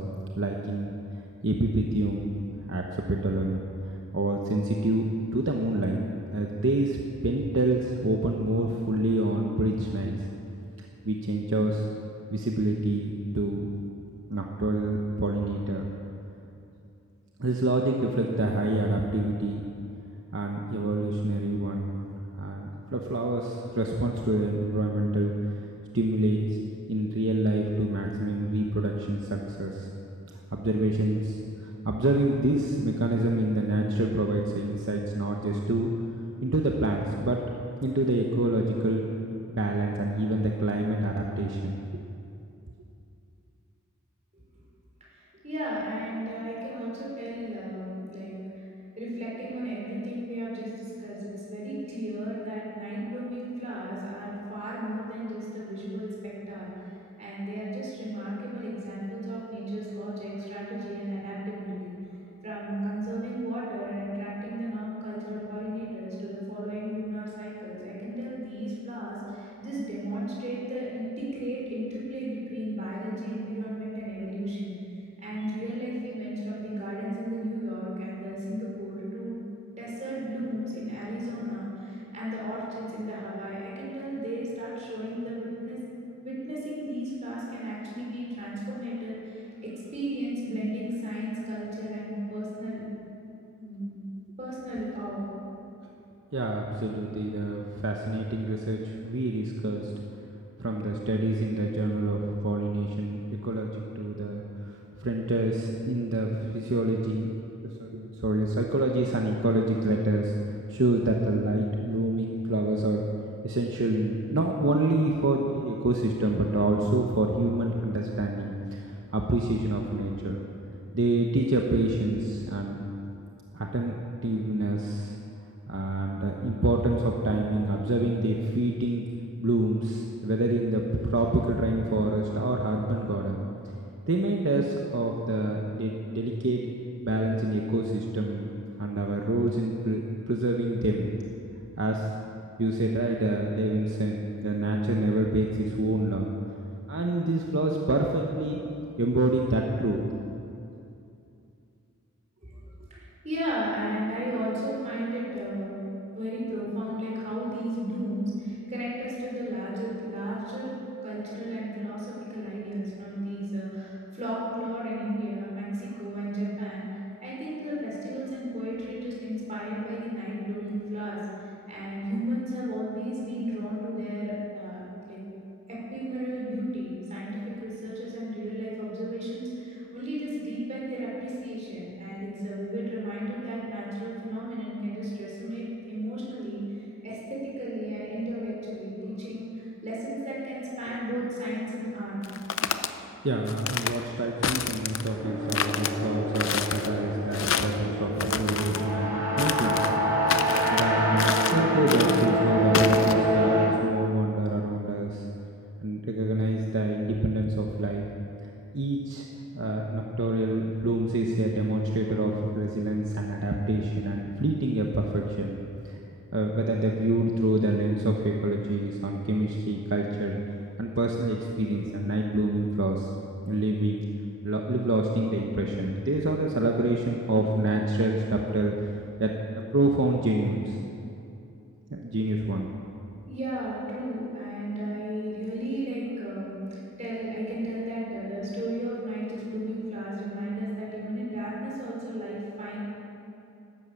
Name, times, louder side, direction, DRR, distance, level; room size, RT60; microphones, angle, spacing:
voice 1, 0.4-0.9 1.4-2.3 2.7-3.6 4.1-5.1 5.3-6.0 6.3-10.3 11.0-11.9 12.3-13.7 14.3-15.9 17.4-19.6 20.3-21.9 22.4-25.3 25.9-26.6 26.9-29.9 30.5-31.4 31.8-35.9 36.4-37.4 37.8-39.0 39.5-42.0 96.3-99.9 100.6-104.4 104.7-107.3 107.8-110.3 110.7-113.0 113.4-118.8 119.1-120.4 120.9-122.8 123.5-124.0 124.2-125.2 125.7-129.0 129.4-133.4 134.1-136.6 137.0-138.5 138.8-140.0 140.3-141.1 141.8-142.1 142.6-146.3 146.9-148.6 149.0-150.0 193.2-200.0 200.7-205.3 205.8-208.0 208.7-209.3 209.5-215.5 215.8-216.0 216.3-220.4 220.8-223.1 223.5-224.0 224.4-228.7 229.2-230.8 231.9-232.7, right 1 dB, 60° right, 1 dB, 1.0 m, -27 dB
voice 2, 45.1-48.6 48.9-56.7 57.2-61.9 62.4-74.8 75.2-79.4 79.7-85.8 86.2-92.9 93.6-93.9 94.4-95.2 152.4-152.6 152.9-155.8 156.1-160.7 161.0-174.8 175.1-175.2 175.7-192.2 233.3-242.8, right 1 dB, 35° right, -5 dB, 5.1 m, -34 dB
steps on a wood branch - actions, 192.2-192.9 193.5-194.0 194.4-195.1 195.5-195.9 196.3-196.9 197.3-197.8 198.2-198.8 199.4-199.9 200.3-200.9 201.2-201.6 201.9-202.3 202.7-203.1, left 7 dB, 65° left, 0.7 m, -29 dB
sound 1, 195.1-203.7, equal, 15° right, 3.2 m, -26 dB
13.0 x 13.0 x 8.4 m, 2.7 s
head